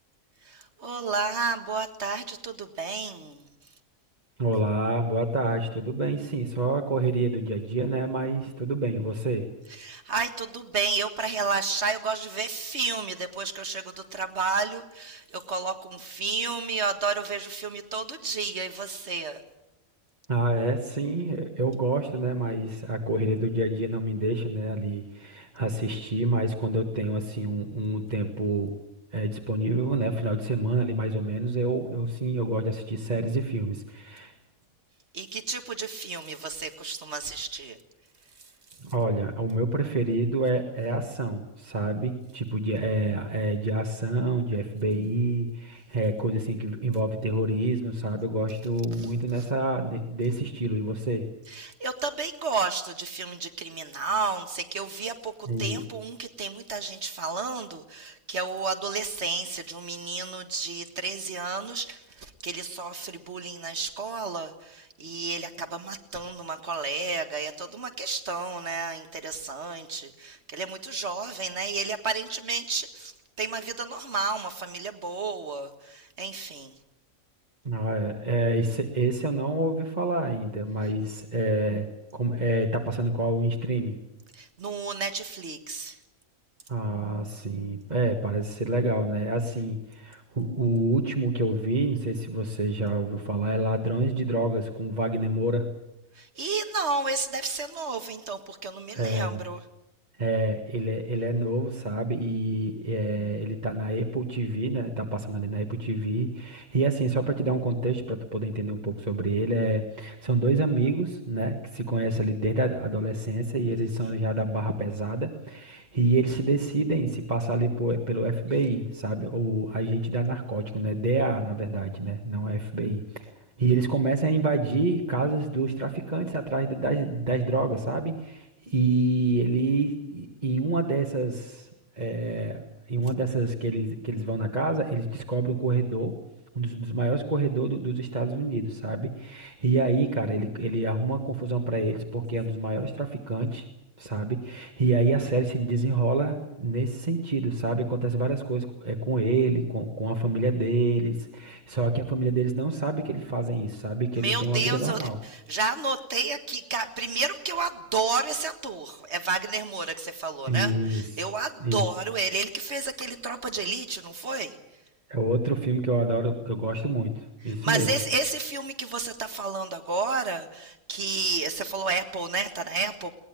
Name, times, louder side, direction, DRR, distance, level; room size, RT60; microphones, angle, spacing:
voice 1, 0.5-3.5 9.7-19.4 35.1-37.8 49.0-49.1 49.4-49.5 51.5-73.1 73.4-76.7 84.3-86.0 96.2-99.6 154.1-164.6 167.5-173.1, right 4 dB, 55° right, 8 dB, 1.9 m, -31 dB
voice 2, 4.4-9.5 20.3-28.7 29.1-34.3 38.8-51.3 55.5-55.8 77.7-84.0 86.7-95.7 98.9-99.4 100.2-123.0 123.6-131.7 132.0-136.2 136.6-143.7 144.0-155.2 160.5-161.0 161.6-161.8 165.1-167.9, right 2 dB, 30° right, 1 dB, 1.8 m, -27 dB
22.0 x 19.0 x 9.0 m, 0.88 s
omnidirectional pair, 1.4 m